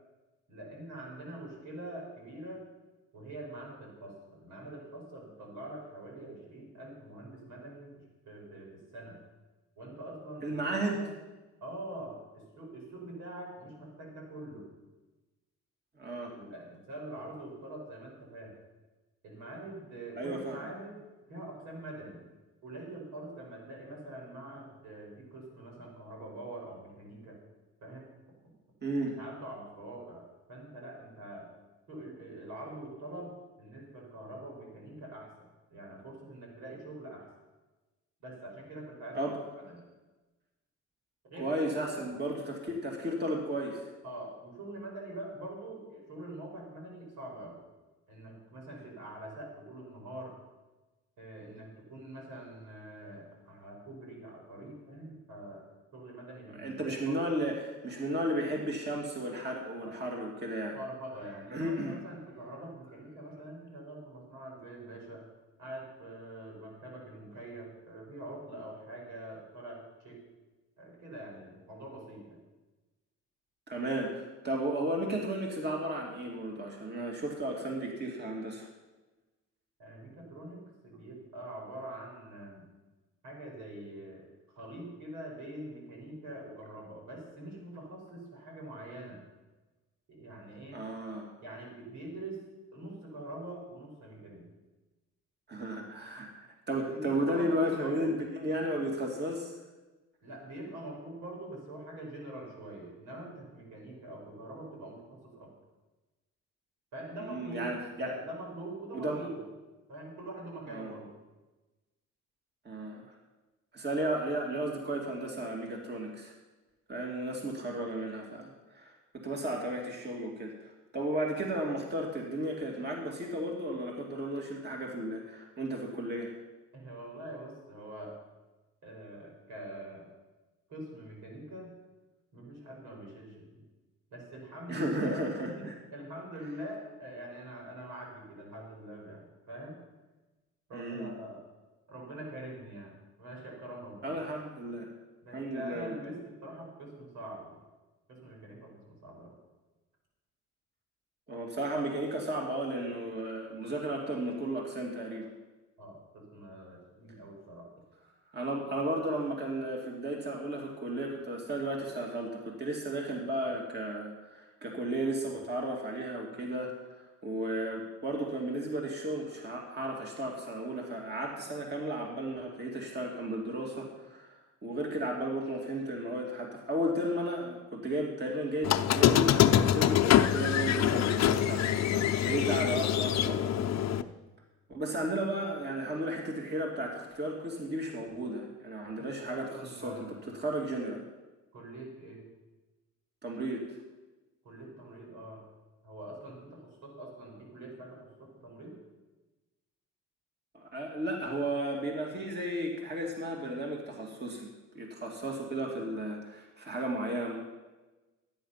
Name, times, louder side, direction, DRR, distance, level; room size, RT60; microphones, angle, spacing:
voice 1, 0.5-2.6 3.1-9.2 9.8-10.6 11.0-11.2 11.6-14.7 16.3-18.5 19.2-21.0 21.3-22.2 22.6-27.4 27.8-28.1 29.2-31.5 31.9-35.3 35.7-37.3 38.2-39.8 41.2-42.1 44.0-47.6 48.1-50.3 51.2-55.6 55.9-57.4 59.8-60.0 60.7-65.2 65.6-70.2 70.8-72.4 79.8-82.6 83.2-84.3 84.5-89.2 90.1-90.9 91.4-92.4 92.7-94.5 96.7-98.2 100.2-105.5 106.9-109.4 109.9-111.1 126.7-128.2 128.8-130.1 130.7-131.7 132.3-133.6 134.1-139.8 140.7-141.4 141.9-144.2 145.2-147.6 148.1-149.3 155.8-157.7 189.0-190.1 191.5-192.2 194.4-195.4 195.8-198.8, right 1 dB, 90° right, -1 dB, 5.0 m, -44 dB
voice 2, 10.4-11.0 16.0-16.3 20.2-20.6 28.8-29.2 39.1-39.4 41.4-43.8 56.6-60.8 61.5-62.0 73.7-78.7 90.7-91.3 95.5-96.3 96.7-99.6 107.2-108.1 108.9-109.3 110.7-110.9 112.6-113.0 113.7-116.3 116.9-126.3 134.7-135.7 140.7-141.1 144.0-144.9 145.3-146.0 151.3-155.3 158.3-183.4 184.7-191.0 193.2-193.8 200.5-204.5 204.7-207.3, right 1 dB, 35° right, 0 dB, 2.5 m, -34 dB
Squeak, 178.6-184.0, left 10 dB, 60° left, 0.6 m, -25 dB
13.5 x 9.6 x 5.8 m, 1.1 s
cardioid pair, 90°, 30 cm